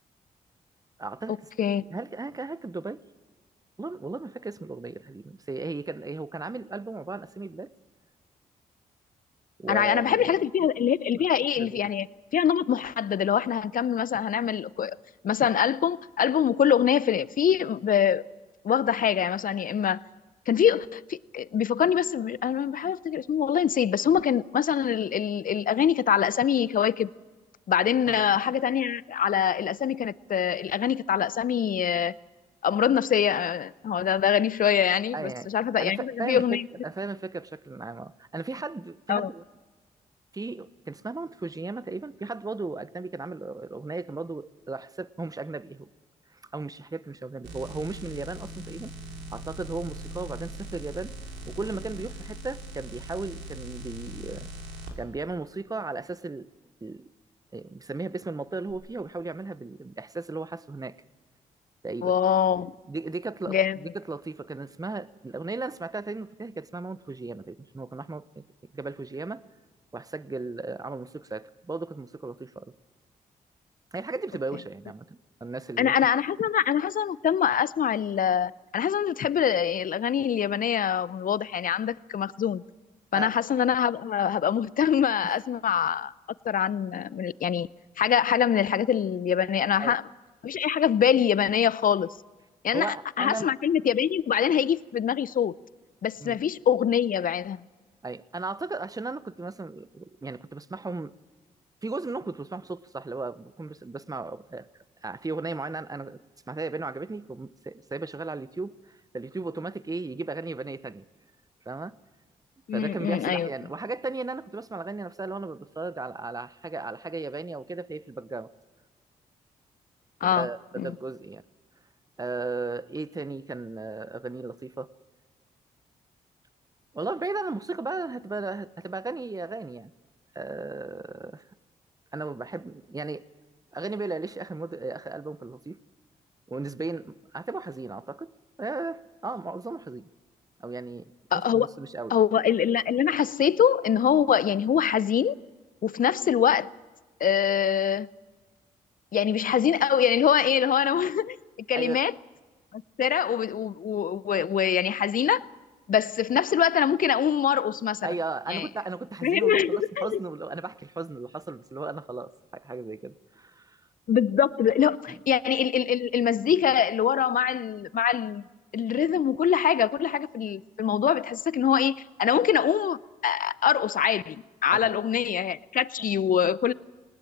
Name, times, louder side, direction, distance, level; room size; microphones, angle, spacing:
voice 1, 1.0-1.4 1.9-3.0 3.8-7.7 9.6-10.3 11.6-11.9 28.1-28.3 35.1-35.5 35.8-39.4 40.3-45.9 46.3-48.9 49.3-51.1 51.4-54.5 55.0-56.5 56.8-57.1 57.5-61.0 61.8-62.1 62.9-68.5 68.7-69.4 69.9-72.7 73.9-75.9 83.1-83.3 85.2-85.4 89.8-90.0 92.7-93.5 96.2-96.4 98.0-101.1 101.8-104.7 105.0-106.2 106.5-111.0 111.7-112.0 112.7-118.5 120.2-121.4 122.2-124.9 126.9-129.9 130.3-131.4 132.1-133.2 133.7-135.8 136.5-138.3 138.6-140.1 140.6-142.1 151.7-152.0 158.0-163.8 174.7-175.0, right 3 dB, 20° right, 0.9 m, -35 dB
voice 2, 9.7-12.1 12.3-15.0 15.2-18.2 18.6-20.0 20.5-27.1 27.7-32.1 32.6-36.7 39.1-39.3 62.0-62.7 63.5-63.8 75.8-82.6 83.1-86.1 86.4-87.7 88.0-90.0 90.4-92.1 92.6-95.5 96.0-97.6 112.7-113.5 120.2-120.5 120.8-120.9 141.3-141.7 142.1-145.4 145.8-146.7 147.2-148.1 149.1-151.4 151.7-152.1 152.7-155.5 155.9-158.1 158.5-158.7 159.2-160.2 164.1-168.4 168.7-176.7, left 9 dB, 50° left, 0.6 m, -24 dB
sound 1, 47.4-54.9 58.7-58.8, right 1 dB, 80° right, 3.0 m, -40 dB
20.0 x 19.5 x 7.3 m
hypercardioid pair, 40°, 18 cm